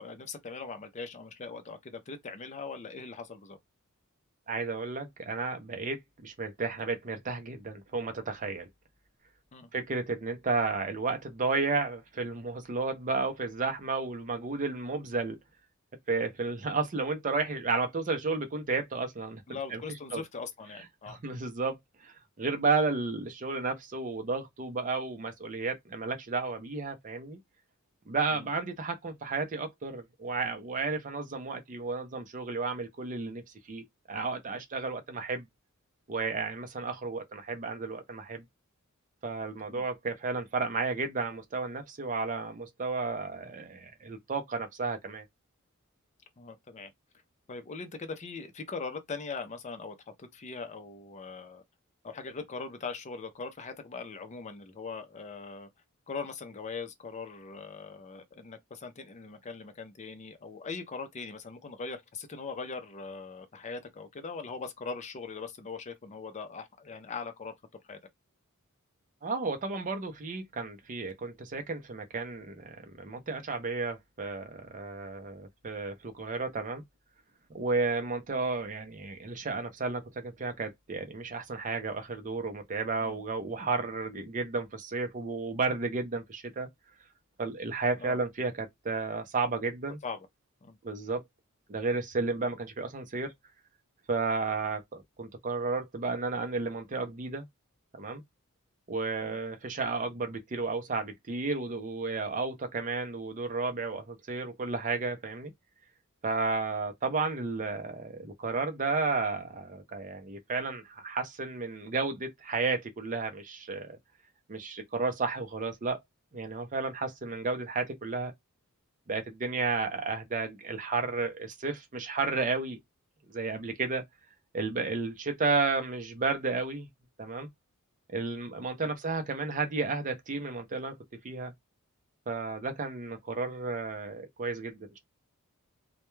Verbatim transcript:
نفسك تعملها وما عملتهاش او مش لاقي وقت او كده، ابتديت تعملها ولا ايه اللي حصل بالظبط؟ عايز اقول لك انا بقيت مش مرتاح، انا بقيت مرتاح جدا فوق ما تتخيل. مم. فكرة ان انت الوقت الضايع في المواصلات بقى وفي الزحمة والمجهود المبذل في في الأصل وانت رايح على ما بتوصل الشغل بيكون تعبت اصلا لا بتكون مفيش طاقة. استنزفت اصلا يعني اه. بالظبط. غير بقى الشغل نفسه وضغطه بقى ومسؤوليات مالكش دعوة بيها، فاهمني؟ بقى مم. بقى عندي تحكم في حياتي اكتر، وع- وعارف انظم وقتي وانظم شغلي واعمل كل اللي نفسي فيه، وقت اشتغل وقت ما احب، ويعني مثلا اخرج وقت ما احب، انزل وقت ما احب. مم. فالموضوع ك فعلًا فرق معايا جدًا على المستوى النفسي وعلى مستوى آآ الطاقة نفسها كمان. اه تمام. طيب قول لي انت كده في في قرارات تانية مثلا او اتحطيت فيها او آه، او حاجة غير القرار بتاع الشغل ده، قرار في حياتك بقى عموما اللي هو آه، قرار مثلا جواز، قرار آه، انك مثلا تنقل من مكان لمكان تاني او اي قرار تاني مثلا ممكن غير، حسيت ان هو غير آه، في حياتك او كده، ولا هو بس قرار الشغل ده بس ان هو شايف ان هو ده أح- يعني اعلى قرار خدته في حياتك؟ آه، هو طبعًا برضه في كان في كنت ساكن في مكان آه، منطقة شعبية في آآ في في القاهرة، تمام. ومنطقة يعني الشقة نفسها اللي أنا كنت ساكن فيها كانت يعني مش أحسن حاجة وآخر دور ومتعبة مم. وجو وحَر ج جدًا في الصيف وب وبرد جدًا في الشتا. فال الحياة اه فعلًا فيها كانت آه، صعبة كانت جدًا. صعبة. مم. بالضبط. ده غير السلِّم بقى ما كانش في أسانسير. فكنت قررت بقى إن أنا أنقل لمنطقة جديدة، تمام. وفي شقة أكبر بكتير وأوسع بكتير ود وأوضة كمان ودور رابع وأسانسير وكل حاجة، فاهمني؟ فطبعًا ال القرار ده ك يعني فعلًا ح حسِّن من جودة حياتي كلّها، مش مش قرار صح وخلاص، لأ. يعني هو فعلًا حسِّن من جودة حياتي كلّها. بقت الدنيا أهدى، ج الحَر الصيف مش حَر أوي زي قبل كده. الب الشتا مش برد أوي، تمام. المنطقة مم. نفسها كمان هادية، أهدى كتير من المنطقة اللي أنا كنت فيها. فده كان قرار آه، كويس جدًا.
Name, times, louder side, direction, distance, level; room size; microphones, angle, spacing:
voice 1, 0.0-3.6 9.5-9.7 19.5-21.2 28.3-28.5 39.7-39.8 46.4-46.9 47.5-51.6 52.0-55.7 56.1-67.5 67.9-68.0 83.0-83.2 88.0-88.2 90.0-90.2 90.6-90.8 128.8-128.9, left 4 dB, 35° left, 0.4 m, -41 dB
voice 2, 4.5-8.7 9.7-15.4 16.1-19.8 20.1-20.2 21.1-21.8 22.0-27.4 28.1-33.4 33.7-35.4 36.1-38.4 39.2-45.2 69.2-76.8 77.5-86.7 87.4-90.0 90.8-91.2 91.7-93.3 94.1-97.4 97.9-98.2 98.9-105.5 106.2-114.0 114.5-116.0 116.3-118.3 119.1-122.8 123.3-124.0 124.5-126.9 127.2-127.5 128.1-130.9 131.2-131.5 132.3-135.0, right 4 dB, 35° right, 0.5 m, -32 dB
2.2 x 2.1 x 3.0 m
head